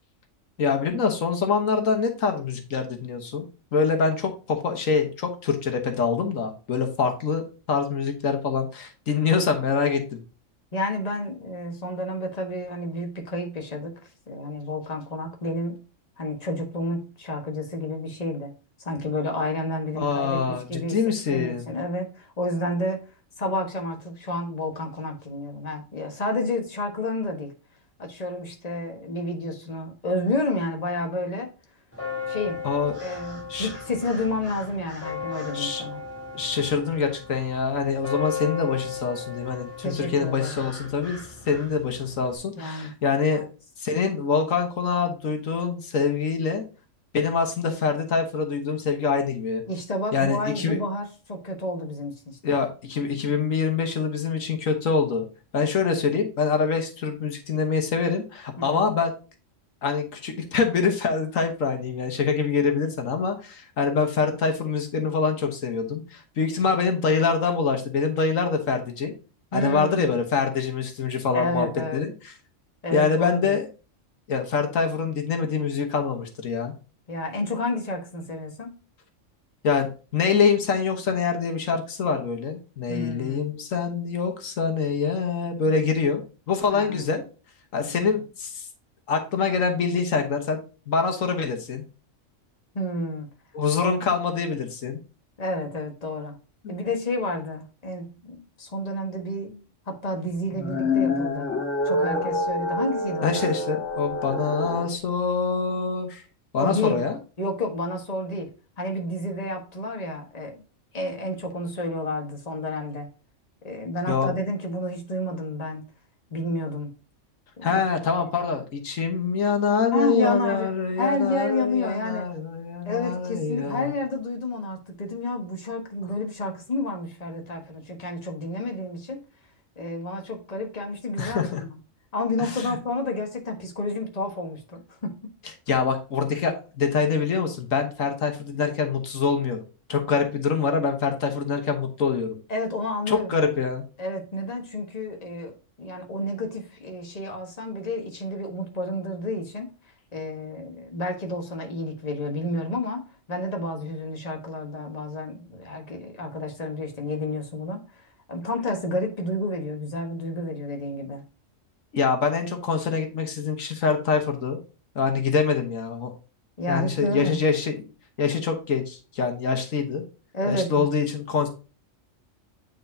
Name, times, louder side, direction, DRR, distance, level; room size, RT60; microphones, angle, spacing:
voice 1, 0.6-3.4 3.7-7.4 7.7-10.2 19.9-21.7 32.6-33.0 33.5-33.7 35.5-35.8 36.3-41.2 41.5-43.5 43.8-46.6 47.1-49.6 50.1-50.8 52.4-55.2 55.5-59.1 59.8-69.1 69.5-71.7 71.9-72.3 72.9-73.7 74.3-76.7 79.6-86.2 86.5-87.2 87.7-88.7 89.1-91.8 93.5-95.0 96.6-96.7 103.2-106.2 106.5-107.2 114.1-114.4 117.6-123.9 131.2-131.6 132.4-132.8 135.7-139.6 139.9-142.3 143.1-143.8 161.9-164.6 164.9-166.1 166.7-167.8 168.2-170.0 170.4-171.5, left 5 dB, 85° left, 4 dB, 1.6 m, -25 dB
voice 2, 10.7-13.9 14.3-15.8 16.2-18.5 18.8-23.0 23.4-27.5 28.0-31.5 32.3-32.6 33.0-36.0 39.8-40.6 42.6-42.9 43.3-43.4 49.7-52.4 58.6-58.9 69.5-70.2 71.3-72.0 72.8-73.6 77.1-78.7 82.9-83.6 86.7-87.1 87.8-88.0 92.7-93.3 93.8-93.9 95.4-96.3 96.7-101.5 101.8-103.4 106.6-107.0 107.4-108.5 108.8-110.6 110.9-113.1 113.6-115.8 116.3-116.9 117.6-117.8 119.9-120.7 121.0-122.3 122.8-129.2 129.8-131.8 132.1-135.2 142.5-143.5 144.0-149.7 150.1-153.0 153.3-157.8 158.3-161.2 166.6-167.4 170.3-170.8, left 1 dB, 30° left, 2 dB, 1.5 m, -30 dB
sound 1, 31.9-42.4, left 6 dB, 10° left, 3.1 m, -36 dB
sound 2, 100.5-104.9, left 2 dB, 65° left, 2.1 m, -27 dB
9.1 x 4.6 x 2.7 m, 0.34 s
omnidirectional pair, 1.3 m